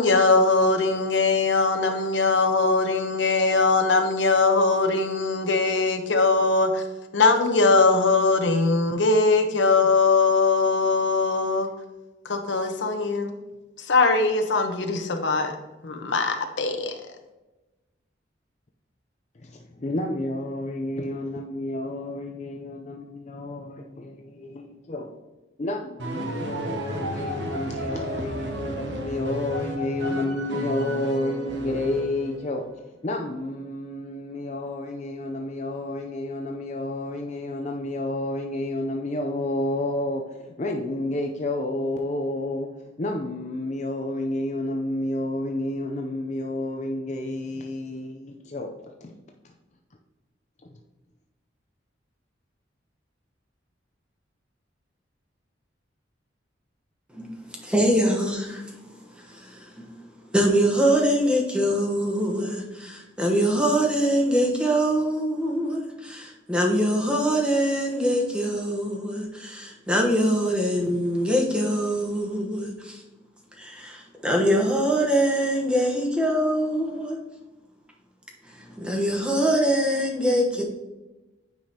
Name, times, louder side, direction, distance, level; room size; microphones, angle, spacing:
voice 1, 0.0-6.9 7.1-11.7 12.2-13.3 13.9-15.5 15.8-16.9, left 3 dB, 75° left, 0.9 m, -21 dB
voice 2, 19.3-25.1 25.6-49.1 50.6-50.7, left 1 dB, 40° left, 0.5 m, -30 dB
sound 1, 26.0-32.5, right 1 dB, 70° right, 1.0 m, -33 dB
voice 3, 57.6-58.8 59.1-59.8 60.3-73.0 73.6-77.2 78.5-80.6, equal, 5° right, 1.0 m, -23 dB
9.3 x 4.9 x 2.8 m
head